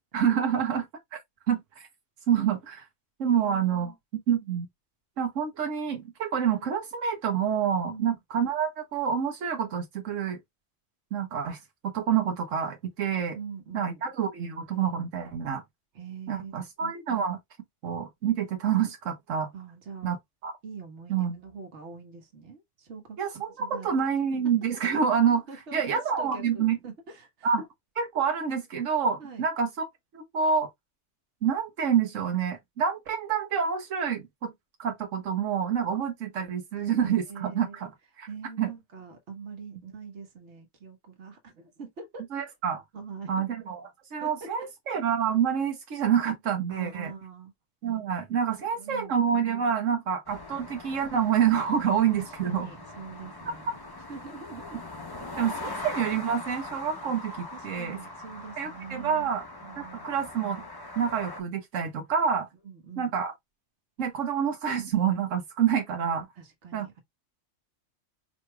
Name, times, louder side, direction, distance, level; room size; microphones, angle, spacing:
voice 1, 0.1-1.2 1.5-1.9 2.3-2.9 3.2-3.9 4.3-4.7 5.2-10.4 11.1-11.6 11.8-13.4 13.7-15.6 16.3-17.4 17.8-19.5 20.0-20.2 20.4-20.5 21.1-21.4 23.2-25.4 25.7-26.8 27.4-27.7 28.0-29.7 30.1-30.7 31.4-34.5 34.8-37.9 38.2-38.3 38.6-38.7 42.3-42.8 43.3-47.1 47.8-52.7 55.4-58.0 58.6-59.4 59.8-60.6 61.0-62.5 63.0-63.3 64.0-66.3 66.7-67.0, right 7 dB, 90° right, 1.3 m, -27 dB
voice 2, 3.2-4.0 7.9-8.1 13.3-14.0 15.9-16.5 16.8-16.9 19.5-20.2 20.6-23.9 25.5-27.5 29.2-29.4 36.8-37.8 38.3-42.2 42.9-43.5 44.2-44.7 46.7-47.5 48.5-49.2 52.2-53.8 54.1-54.8 57.5-60.3 62.6-63.1 66.4-67.0, right 5 dB, 65° right, 1.5 m, -43 dB
sound 1, 50.3-61.4, left 2 dB, 25° left, 0.6 m, -41 dB
5.0 x 3.1 x 2.2 m
omnidirectional pair, 1.3 m